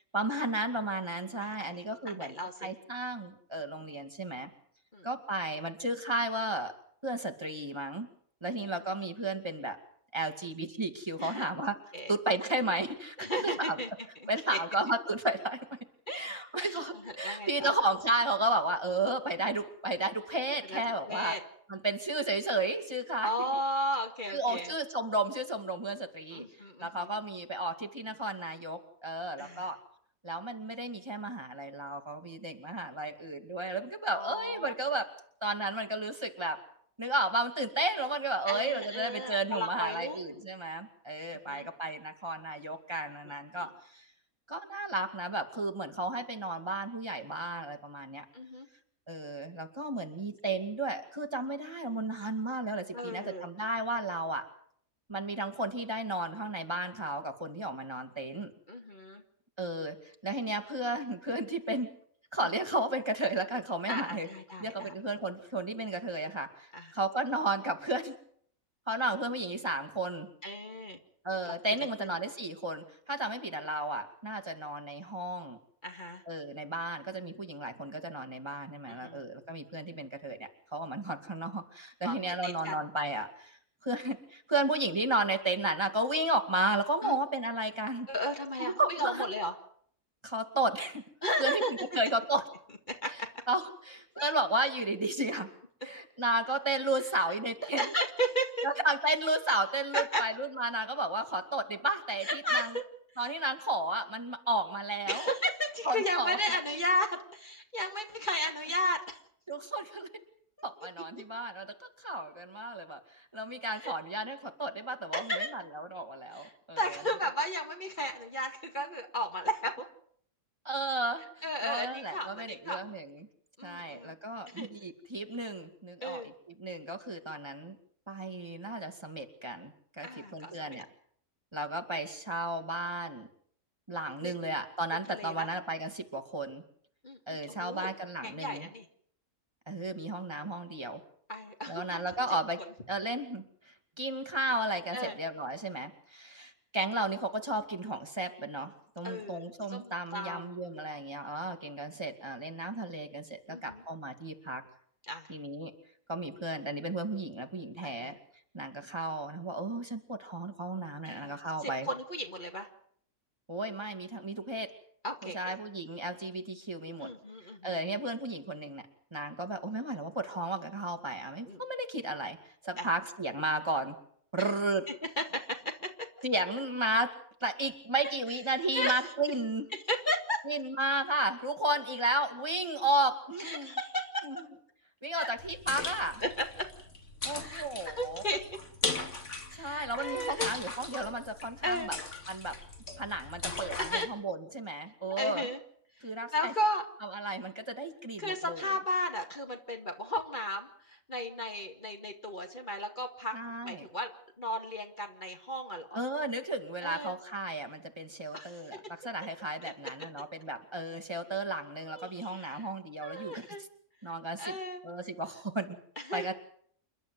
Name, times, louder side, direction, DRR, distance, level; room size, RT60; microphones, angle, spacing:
voice 1, 0.1-2.4 2.6-4.5 5.0-6.7 7.0-8.1 8.4-9.8 10.1-11.7 12.1-13.2 13.4-13.8 14.3-15.8 16.1-21.4 21.7-23.5 24.3-26.4 26.8-29.8 30.2-35.1 35.4-36.6 37.0-44.1 44.5-48.2 49.1-54.5 55.1-58.5 59.6-61.9 62.3-64.3 64.6-68.1 68.9-70.3 71.2-75.6 76.3-83.6 83.8-88.1 88.6-89.3 90.2-91.0 91.4-92.4 93.5-95.5 95.8-97.9 98.6-102.7 103.2-105.3 105.8-106.6 109.5-110.1 110.6-117.0 120.6-123.3 123.6-126.2 126.6-127.8 128.1-130.9 131.5-133.3 133.9-136.6 137.3-138.7 139.7-141.0 141.7-142.6 142.9-154.6 155.3-155.7 156.1-158.1 158.5-161.9 163.5-164.7 165.2-167.1 167.6-168.8 169.1-172.4 172.6-173.9 174.3-174.8 176.2-177.1 177.4-179.7 180.4-183.7 184.2-184.3 185.0-186.2 187.2-188.2 189.5-192.0 192.3-192.6 193.0-195.5 196.0-196.5 197.0-198.7 203.3-203.9 205.9-213.5 214.0-214.6 214.8-215.8 216.1-216.3, right 2 dB, 15° right, 5 dB, 2.4 m, -33 dB
voice 2, 1.4-1.8 2.1-2.7 4.9-5.1 8.5-8.6 11.2-11.5 11.9-12.1 13.2-13.9 14.5-14.6 16.1-16.2 16.5-16.7 17.0-17.7 20.7-20.8 21.1-21.4 23.2-24.7 26.3-27.1 29.4-29.7 34.1-34.7 38.5-40.4 41.5-41.7 43.2-43.7 48.3-48.7 52.9-53.5 58.7-59.2 62.4-62.5 63.9-64.9 66.7-66.9 70.4-71.0 71.5-71.6 72.0-72.1 75.8-76.2 78.9-79.2 82.0-82.7 87.0-87.2 88.1-89.5 91.2-91.7 93.0-93.3 94.2-94.3 97.8-98.7 99.9-100.2 102.2-102.8 105.1-109.2 111.1-111.2 113.8-113.9 115.1-115.5 116.3-119.7 121.4-122.9 123.6-124.2 124.5-124.7 126.0-126.3 130.0-130.8 134.2-134.5 135.1-135.5 137.0-137.9 138.2-138.9 141.3-142.1 144.9-145.2 149.0-150.8 153.5-153.8 155.1-155.3 157.8-158.1 161.1-162.7 165.0-165.5 167.0-167.8 171.5-171.6 172.8-172.9 175.2-175.9 178.7-179.0 179.7-180.4 183.4-184.3 185.1-185.3 186.2-186.7 187.4-188.5 189.5-190.5 191.6-191.9 193.8-194.1 195.2-195.6 196.0-196.8 198.2-203.3 203.6-204.1 204.4-206.0 206.8-207.1 208.3-208.6 209.6-209.7 211.8-212.7 213.0-213.7 214.4-214.8 216.0-216.3, equal, 30° left, 5 dB, 2.3 m, -34 dB
sound 1, 185.4-194.0, left 3 dB, 50° left, 2.8 m, -39 dB
29.0 x 12.0 x 9.6 m, 0.63 s
omnidirectional pair, 1.6 m